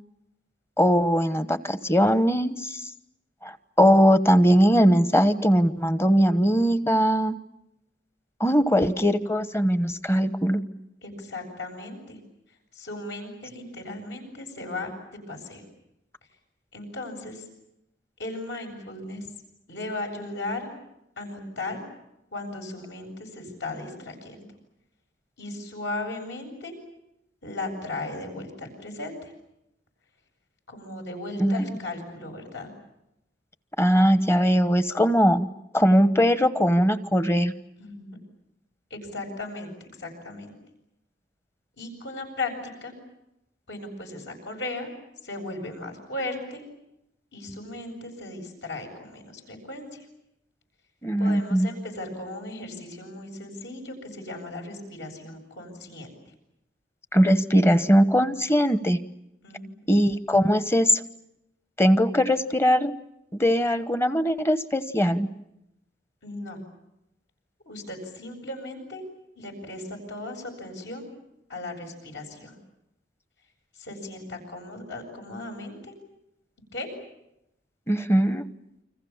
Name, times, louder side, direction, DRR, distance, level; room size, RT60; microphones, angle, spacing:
voice 1, 0.8-2.8 3.4-7.3 8.4-10.6 31.4-31.7 33.8-35.5 35.7-37.5 51.0-51.7 57.1-59.0 59.9-61.0 61.8-62.9 63.3-65.3 77.9-78.5, equal, 15° left, 12 dB, 1.1 m, -20 dB
voice 2, 11.0-12.2 12.7-14.9 15.3-15.6 16.7-17.5 18.2-19.3 19.7-20.7 21.2-21.8 22.3-24.4 25.4-26.7 27.4-29.3 30.7-32.7 37.8-38.2 38.9-39.7 40.0-40.5 41.8-42.5 42.8-42.9 43.7-44.9 45.2-46.6 47.3-50.1 51.2-56.1 59.4-59.9 66.2-66.6 67.7-69.0 69.4-71.1 71.5-72.6 73.7-76.0 76.7-76.9, left 2 dB, 70° left, 3 dB, 7.8 m, -36 dB
29.0 x 26.0 x 7.3 m, 0.85 s
head